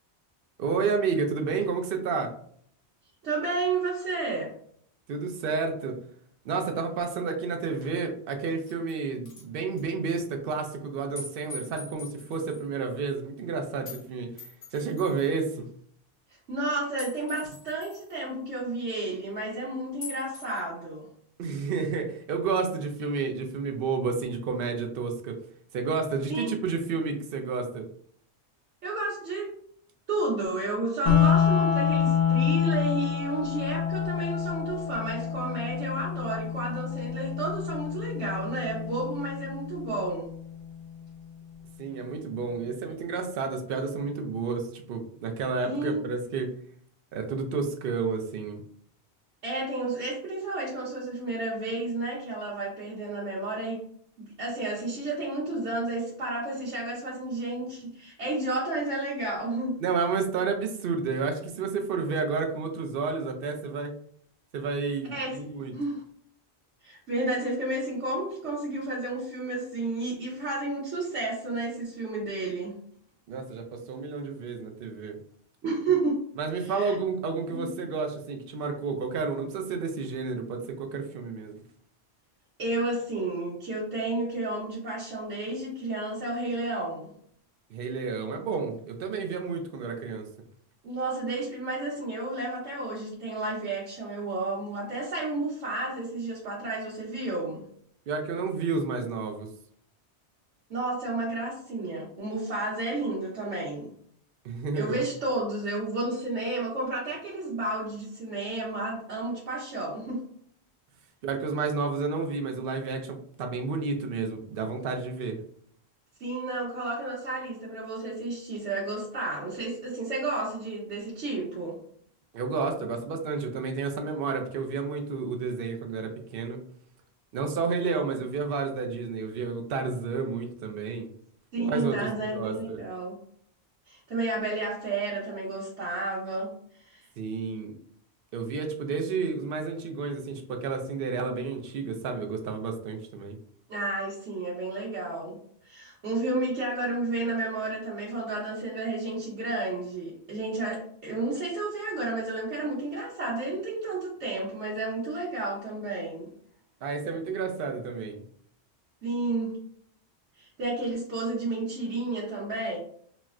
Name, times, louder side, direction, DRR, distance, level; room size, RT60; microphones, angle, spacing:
voice 1, 0.6-2.3 5.1-6.0 6.4-14.3 14.7-15.7 21.4-25.3 25.7-27.8 41.8-46.5 47.1-48.6 59.8-63.9 64.5-65.7 73.3-75.2 76.4-81.6 87.7-90.3 98.1-99.5 104.4-105.0 111.2-115.4 122.3-126.6 127.3-131.1 131.7-132.5 137.2-137.7 138.3-143.4 156.8-158.2, right 4 dB, 65° right, 4 dB, 0.7 m, -31 dB
voice 2, 3.2-4.5 16.5-21.1 26.3-26.5 28.8-29.6 30.1-40.3 45.6-46.0 49.4-53.8 54.2-59.8 65.1-65.4 65.7-66.0 66.8-72.8 75.6-76.2 76.6-76.9 77.5-77.7 82.6-87.1 90.8-97.6 100.7-103.9 104.7-110.2 116.2-121.8 131.5-133.2 133.9-137.1 143.7-156.3 159.0-159.6 160.4-162.8, right 2 dB, 90° right, -7 dB, 1.2 m, -31 dB
sound 1, 7.8-7.9 8.5-8.9 9.3-9.4 9.8-9.9 11.1-12.6 13.8-14.0 14.4-15.3 17.0-18.1 20.0-20.6, left 2 dB, 60° left, 1.3 m, -43 dB
sound 2, 31.1-41.0, left 8 dB, 35° left, 0.8 m, -27 dB
4.1 x 2.0 x 2.4 m, 0.62 s
omnidirectional pair, 1.1 m